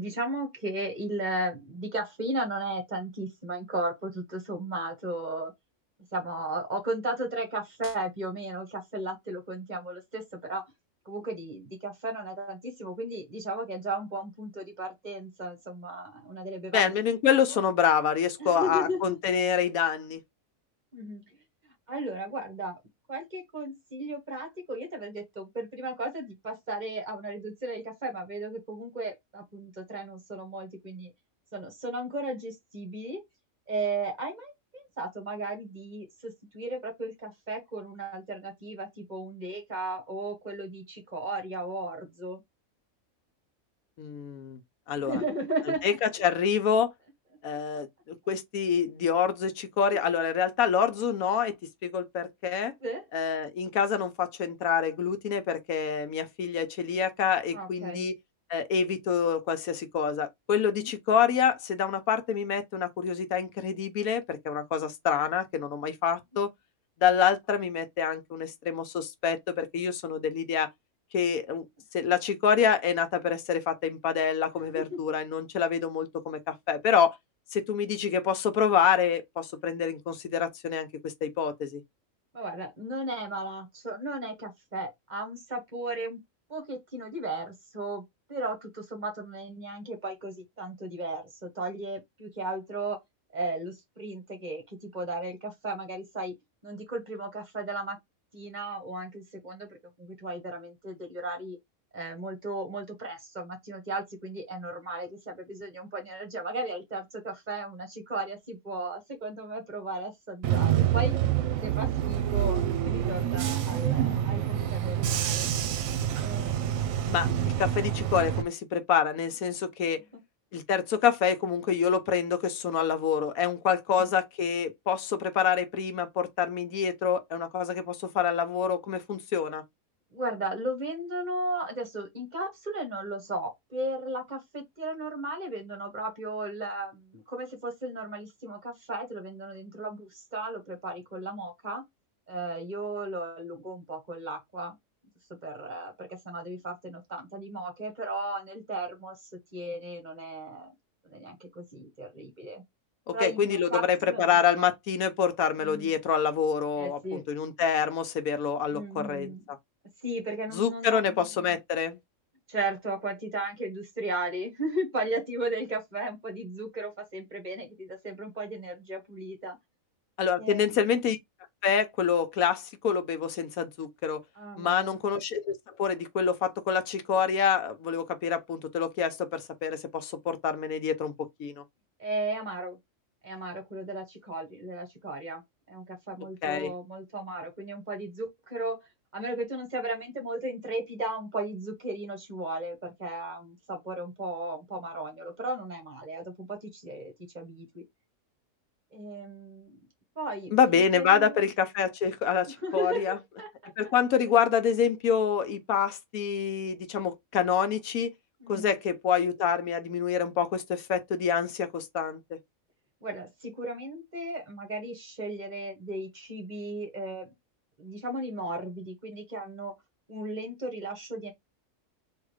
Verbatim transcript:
Diciamo che il di caffeina non è tantissima in corpo, tutto sommato. Siamo ho contato tre caffè più o meno, il caffè e latte lo contiamo lo stesso, però comunque di di caffè non è tantissimo, quindi diciamo che è già un po' un punto di partenza, insomma, una delle Beh, bevande almeno in quello sono brava, riesco a contenere i danni. Mh-mh. Allora guarda, qualche consiglio pratico, io ti avrei detto per prima cosa di passare a una riduzione del caffè, ma vedo che comunque appunto tre non sono molti, quindi sono sono ancora gestibili. Ehm, hai mai pensato magari di sostituire proprio il caffè con un'alternativa tipo un deca o quello di cicoria o orzo? Mhmm, allora, al deca ci arrivo, ehm, questi di orzo e cicoria allora in realtà l'orzo no e ti spiego il perché: Sì? ehm, in casa non faccio entrare glutine perché mia figlia è celiaca e Ah, okay. quindi, ehm, evito qualsiasi cosa. Quello di cicoria, se da una parte mi mette una curiosità incredibile, perché è una cosa strana che non ho mai fatto, dall'altra mi mette anche un estremo sospetto, perché io sono dell'idea che, uhm, se la cicoria è nata per essere fatta in padella come verdura e non ce la vedo molto come caffè, però se tu mi dici che posso provare, posso prendere in considerazione anche questa ipotesi. Ma guarda, non è malaccio, non è caffè, ha un sapore un pochettino diverso, però tutto sommato non è neanche poi così tanto diverso. Toglie più che altro, ehm, lo sprint che che ti può dare il caffè, magari sai, non dico il primo caffè della mattina o anche il secondo, perché comunque tu hai veramente degli orari, ehm, molto molto presto, al mattino ti alzi, quindi è normale che si abbia bisogno un po' di energia. Magari al terzo caffè una cicoria si può, secondo me, provare a assaggiare. Poi se fa schifo si ritorna al al caffè normale. Ehm Ma il caffè di cicoria come si prepara? Nel senso che il terzo caffè comunque io lo prendo che sono al lavoro. È un Mh. qualcosa che posso preparare prima, portarmi dietro? È una cosa che posso fare al lavoro? Come funziona? Guarda, lo vendono adesso in capsule non lo so, per la caffettiera normale vendono proprio il mhmm, come se fosse il normalissimo caffè, te lo vendono dentro la busta, lo prepari con la moka. Ehm, io lo allungo un po' con l'acqua, giusto per perché se no devi fartene ottanta di moche, però nel thermos tiene, non è non è neanche così terribile. Però Okay, quindi in lo dovrei capsule preparare al mattino e portarmelo mh. dietro al Eh lavoro, sì. appunto in un thermos e berlo Mh-mh. all'occorrenza. Sì, perché non non Zucchero ne posso mettere? certo, a quantità anche industriali. Il palliativo del caffè, un po' di zucchero fa sempre bene, che ti dà sempre un po' di energia pulita. Allora, Ehm tendenzialmente il caffè, quello classico, lo bevo senza zucchero, Ah, ma non buono. conoscendo il sapore di quello fatto con la cicoria, volevo capire appunto te l'ho chiesto per sapere se posso portarmene dietro un pochino. È amaro, è amaro quello della cicoli della cicoria. È un caffè Okay. molto molto amaro, quindi un po' di zucchero, a meno che tu non sia veramente molto intrepida, un po' di zuccherino ci vuole, perché ha un sapore un po' un po' amarognolo, però non è male, eh, dopo un po' ti ci ti ci abitui. Ehm, poi Va bene, vada per il preferirei caffè a cec alla cicoria. E per quanto riguarda ad esempio i pasti, diciamo canonici, Mh. cos'è che può aiutarmi a diminuire un po' questo effetto di ansia costante? Guarda, sicuramente magari scegliere dei cibi, ehm, diciamoli morbidi, quindi che hanno un lento rilascio di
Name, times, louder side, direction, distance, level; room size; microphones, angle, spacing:
voice 1, 0.0-5.5 6.1-10.6 11.0-16.9 18.4-19.2 20.9-21.2 21.9-22.8 23.1-31.1 31.5-33.2 33.7-42.4 44.9-46.0 49.9-50.0 52.8-53.0 57.5-58.1 60.7-60.9 74.7-75.0 82.3-86.2 86.5-88.0 88.3-93.0 93.3-96.3 96.6-98.0 98.3-101.6 101.9-111.1 111.6-115.5 116.2-116.8 124.0-124.1 130.1-141.8 142.3-144.7 145.4-149.2 149.5-150.7 151.0-152.6 153.1-154.7 155.6-156.0 156.8-157.2 158.7-159.4 160.0-161.3 162.5-169.6 170.4-170.8 174.4-175.0 182.0-182.8 183.2-185.4 185.7-188.8 189.1-197.8 198.9-199.8 200.1-201.4 202.4-203.7 208.4-208.7 213.0-217.3 217.8-219.7 220.1-221.3, right 2 dB, 35° right, 1.5 m, -35 dB
voice 2, 16.7-20.2 44.0-44.6 44.9-45.2 45.8-46.9 47.4-51.5 51.8-52.7 53.1-58.2 58.5-66.5 67.0-70.7 71.1-71.6 71.9-77.2 77.5-81.8 117.1-117.3 117.6-120.0 120.5-129.6 153.1-159.3 160.5-162.0 170.2-171.2 171.6-174.2 174.6-181.6 186.4-186.7 200.5-203.2 203.8-208.1 208.5-212.4, left 7 dB, 90° left, 1.2 m, -27 dB
Bus / Engine, 110.4-118.4, right 10 dB, 75° right, 1.0 m, -27 dB
3.7 x 2.9 x 4.8 m
omnidirectional pair, 1.4 m